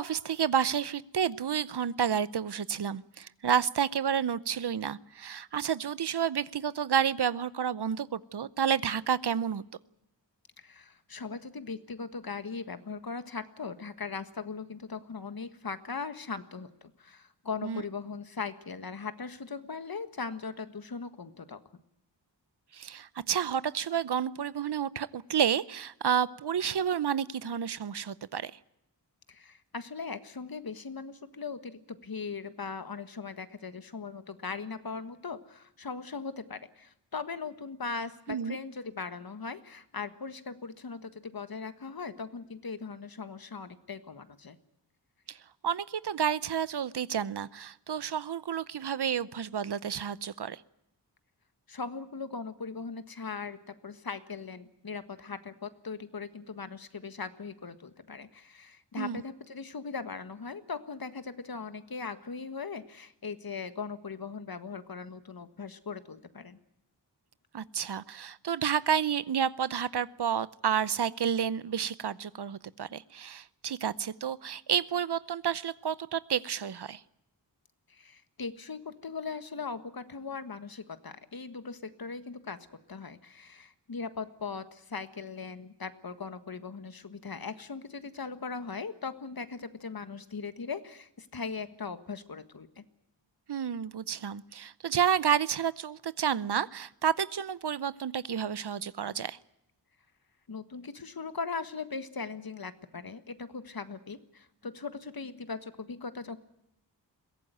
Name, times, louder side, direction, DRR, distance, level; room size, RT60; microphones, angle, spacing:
voice 1, 0.0-9.6 17.6-17.8 22.7-28.6 38.3-38.6 45.3-45.4 45.6-50.6 59.0-59.2 67.5-77.0 93.5-99.4, right 8 dB, 65° right, 18 dB, 0.8 m, -30 dB
voice 2, 10.6-21.6 29.3-44.6 51.7-66.6 77.9-92.8 100.5-106.4, left 5 dB, 55° left, 11 dB, 1.6 m, -39 dB
22.5 x 17.0 x 9.2 m, 0.81 s
wide cardioid pair, 70°, 43 cm